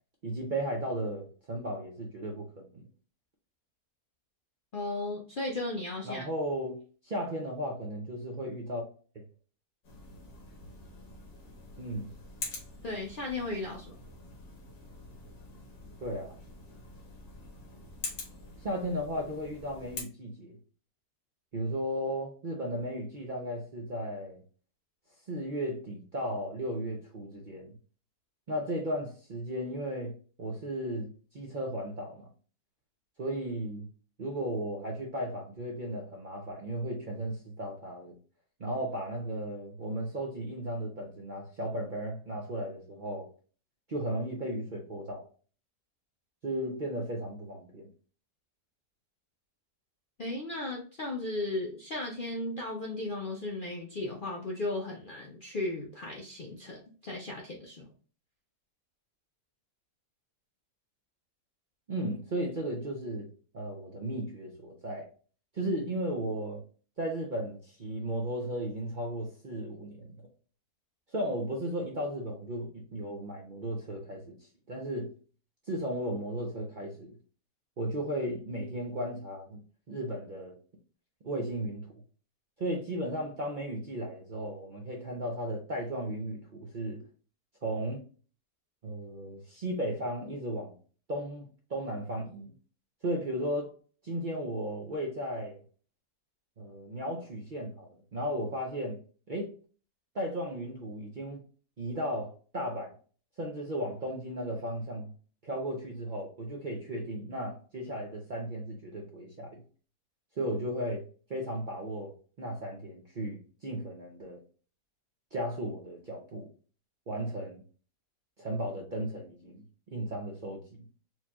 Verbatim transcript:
以及北海道的城堡也是绝对不可能。哦，所以就是你要然先，后夏天的话，可能就是会遇到，诶嗯，对，夏天会遇到什么？对啊，夏天的话就会遇到梅雨季节，比如说日本的梅雨季大概是在四月底到六月初之间。那这段时间，因为我是机车环岛嘛，所以如果我还去拜访，就会变得很麻烦，因为会全身湿哒哒的。然后把那个我们收集印章的本子拿小本本儿拿出来的时候，就很容易被雨水泼到，就是变得非常不方便。诶，那这样子，夏天大部分地方都是梅雨季的话，不就很难去排行程？在夏天的时候。嗯，所以这个就是呃我的秘诀所在，就是因为我在日本骑摩托车已经超过四五年了。虽然我不是说一到日本我就有买摩托车开始骑，但是自从我有摩托车开始，我就会每天观察日本的卫星云图，所以基本上当梅雨季来的时候，我们可以看到它的带状云雨图是从呃西北方一直往东东南方移，所以比如说今天我位在呃鸟取县好了，然后我发现诶带状云图已经移到大阪，甚至是往东京那个方向飘过去之后，我就可以确定，那接下来的三天是绝对不会下雨，所以我就会非常把握那三天，去尽可能的加速我的脚步，完成城堡的登城以及印章的收集。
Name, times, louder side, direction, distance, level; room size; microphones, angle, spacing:
voice 1, 0.2-2.9 6.0-6.8 7.0-8.8 11.8-12.2 16.0-16.4 18.6-20.6 21.5-24.4 25.3-27.7 28.5-32.3 33.2-33.9 34.2-38.2 38.6-43.3 43.9-45.2 46.4-47.9 61.9-63.3 63.5-65.0 65.5-66.6 67.0-70.2 71.1-74.3 74.7-75.1 75.7-77.1 77.8-79.6 79.9-80.6 81.2-81.9 82.6-87.0 87.6-88.0 88.8-90.7 91.1-92.5 93.0-93.7 94.0-95.6 96.6-99.0 99.3-99.5 100.1-101.4 101.8-102.9 103.4-105.1 105.4-109.6 110.4-111.0 111.3-112.1 112.4-114.4 115.3-116.5 117.1-117.6 118.4-119.6 119.9-120.8, right 1 dB, 50° right, 0.6 m, -35 dB
voice 2, 4.7-6.3 12.8-13.9 50.2-57.8, left 2 dB, 55° left, 0.6 m, -35 dB
sound 1, 9.8-20.0, left 3 dB, 75° left, 1.5 m, -45 dB
4.5 x 2.8 x 2.3 m
omnidirectional pair, 1.6 m